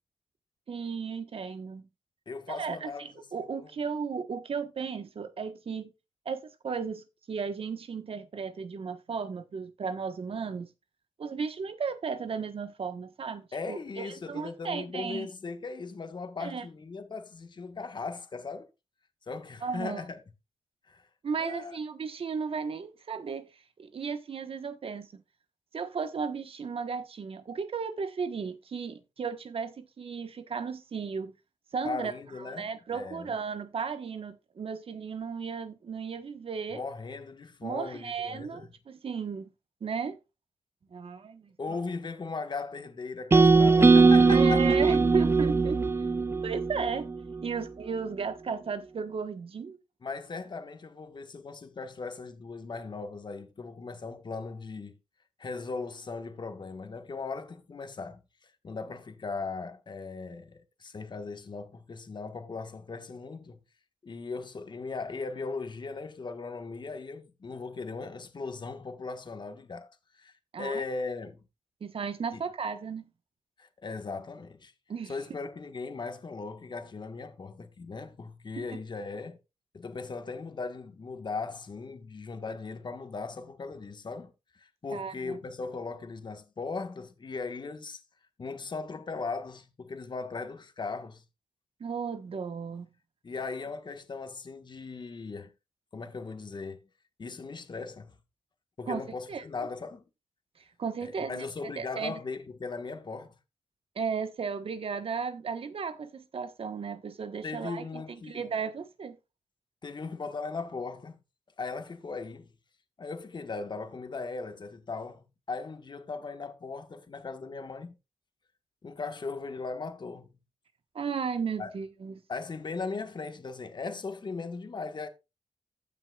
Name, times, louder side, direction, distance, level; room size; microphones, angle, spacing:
voice 1, 0.7-1.8 2.5-5.9 6.2-10.7 11.2-15.3 16.4-16.7 19.6-20.0 21.2-23.5 23.8-25.2 25.7-31.3 31.7-32.1 32.4-36.8 37.6-39.5 39.8-40.2 40.9-41.8 44.3-45.8 46.4-47.1 47.4-49.8 70.5-70.8 71.8-73.1 74.9-75.2 78.6-78.7 84.9-85.4 91.8-92.9 98.9-99.0 99.3-99.4 100.8-101.5 101.8-102.1 103.9-109.2 120.9-122.1, right 5 dB, 55° right, 1.1 m, -35 dB
voice 2, 2.3-3.7 13.5-18.7 19.3-20.2 20.9-21.1 21.4-21.8 31.8-32.7 32.9-33.3 36.7-38.7 41.6-44.8 50.0-55.0 55.4-58.2 58.6-63.6 64.0-69.9 70.1-71.4 72.3-72.4 73.6-74.7 75.1-79.4 79.7-88.0 88.4-91.2 93.2-95.5 95.9-96.9 97.2-98.1 98.8-100.0 101.0-103.3 107.4-108.5 109.8-111.2 111.6-112.5 113.0-118.0 118.8-120.4 121.6-121.7 122.3-125.1, left 4 dB, 40° left, 1.4 m, -38 dB
sound 1, 43.3-47.4, right 4 dB, 20° right, 0.3 m, -21 dB
15.0 x 6.0 x 2.3 m
cardioid pair, 70°, 11 cm